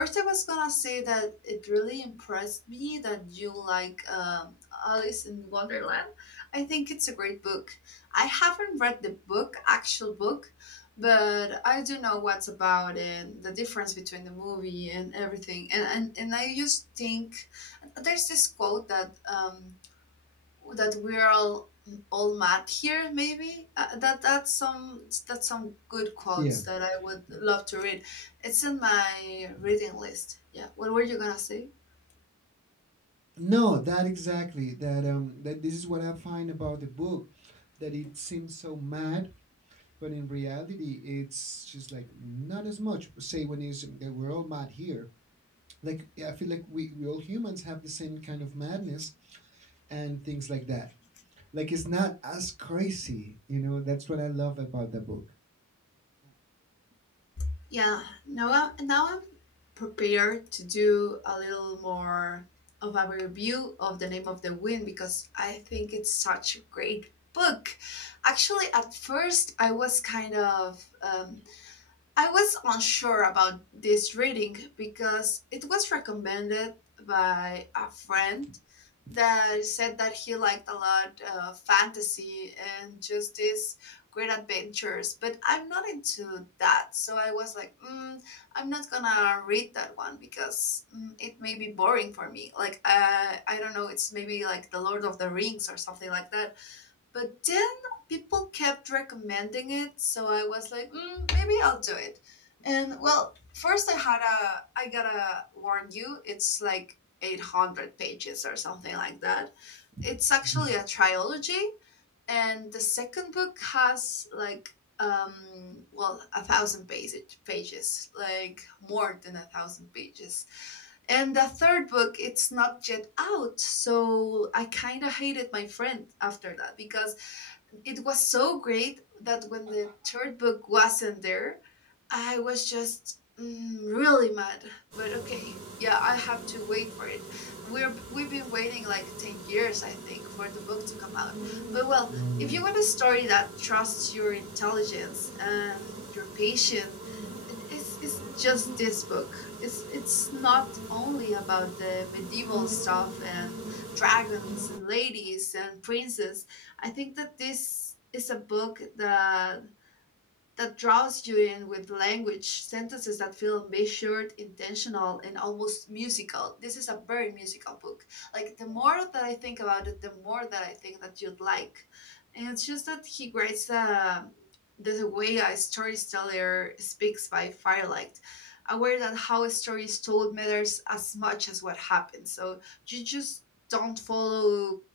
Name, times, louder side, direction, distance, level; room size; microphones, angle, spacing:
voice 1, 0.0-19.7 20.6-21.6 21.9-30.2 30.5-31.7 57.7-59.3 59.8-62.4 62.8-67.1 67.3-71.8 72.2-78.5 79.1-96.9 97.1-102.3 102.6-106.8 107.2-111.7 112.3-114.6 115.0-131.6 132.1-133.0 133.4-147.2 147.5-157.8 158.1-159.7 160.6-171.7 171.9-174.3 174.8-183.4 183.7-184.7, left 5 dB, 50° left, 0.6 m, -29 dB
voice 2, 33.4-39.2 40.0-45.1 45.8-49.1 49.9-50.9 51.5-55.2 110.0-110.1 110.5-110.7 129.8-129.9 142.1-142.6, right 1 dB, 30° right, 0.7 m, -33 dB
sound 1, 134.9-154.8, right 2 dB, 65° right, 1.7 m, -41 dB
2.7 x 2.1 x 2.4 m
head